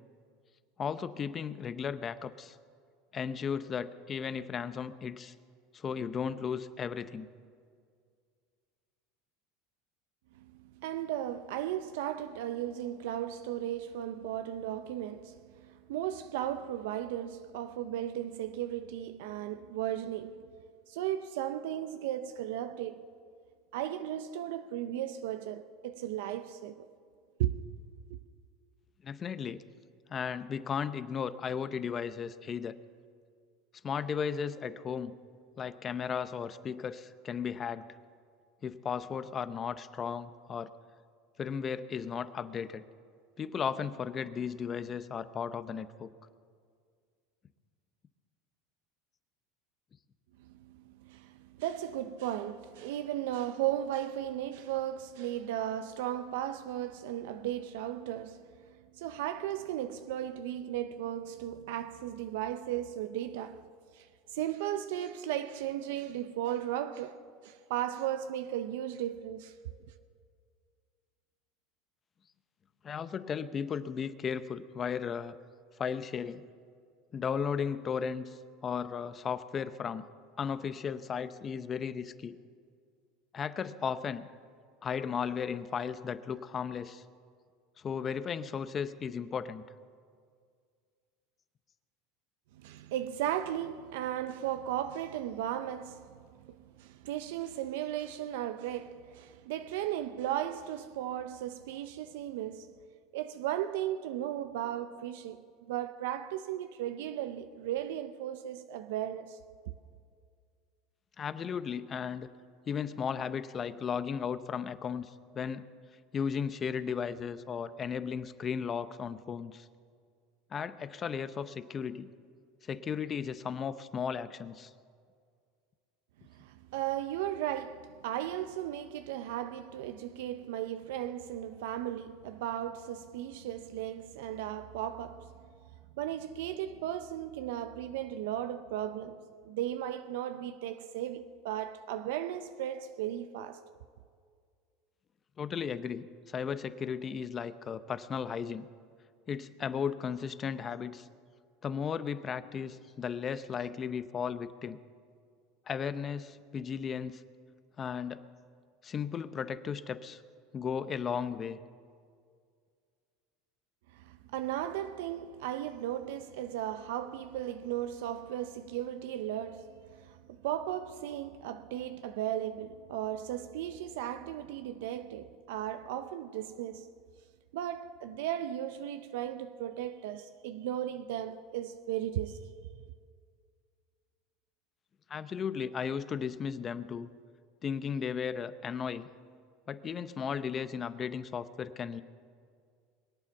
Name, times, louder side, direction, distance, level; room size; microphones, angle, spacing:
voice 1, 0.8-2.6 3.1-5.3 5.7-7.3 29.0-29.6 30.1-32.8 33.8-35.1 35.6-37.9 38.6-40.7 41.4-42.8 43.4-46.1 72.8-75.4 75.8-76.4 77.1-80.0 80.4-82.3 83.3-84.3 84.8-87.0 87.8-89.6 111.2-112.3 112.7-115.6 116.1-119.7 120.5-122.1 122.6-124.7 145.4-148.7 149.3-151.1 151.6-154.8 155.7-157.2 157.8-158.2 158.8-160.2 160.5-161.6 185.1-187.1 187.6-189.1 189.7-192.0, left 7 dB, 30° left, 0.7 m, -35 dB
voice 2, 10.8-20.5 20.9-23.1 23.7-26.9 27.4-27.6 50.4-63.6 63.9-69.5 92.6-102.7 103.1-109.4 126.3-135.3 136.0-143.6 163.9-176.9 177.5-182.6, right 12 dB, 80° right, 0.6 m, -36 dB
22.5 x 8.8 x 7.1 m
supercardioid pair, 125°, 0 cm